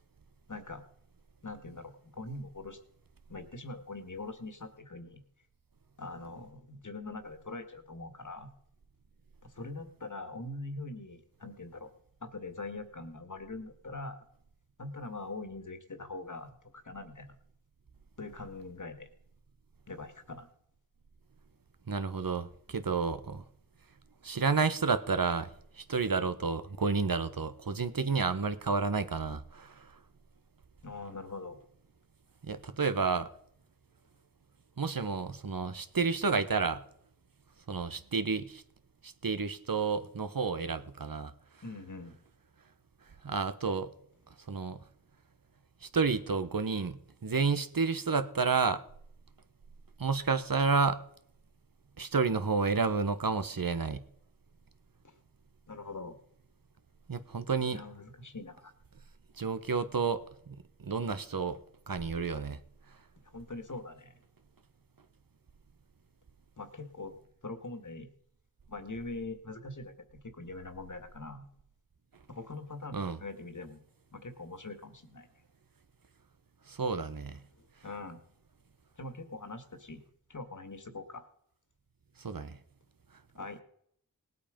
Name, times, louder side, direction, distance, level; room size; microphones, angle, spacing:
voice 1, 0.5-0.8 1.4-2.8 3.3-5.2 6.0-8.5 9.4-11.9 12.2-14.2 14.8-17.3 18.2-19.1 19.9-20.5 30.8-31.6 41.6-42.2 55.0-55.2 55.7-56.2 57.7-58.7 63.2-64.2 66.6-67.2 67.4-68.1 68.7-71.5 72.3-73.8 74.1-75.3 77.5-78.2 79.0-80.0 80.3-81.3 83.4-83.6, left 2 dB, 55° left, 2.0 m, -43 dB
voice 2, 21.9-23.4 24.2-29.9 32.4-33.3 34.8-36.8 37.7-38.6 39.0-41.3 43.2-43.9 44.5-44.8 45.8-48.8 50.0-51.0 52.0-54.0 57.1-57.8 59.4-61.6 61.9-62.6 72.9-73.2 76.7-77.4 82.2-82.6, right 4 dB, 65° right, 1.2 m, -30 dB
18.5 x 8.4 x 5.2 m
wide cardioid pair, 45°, 36 cm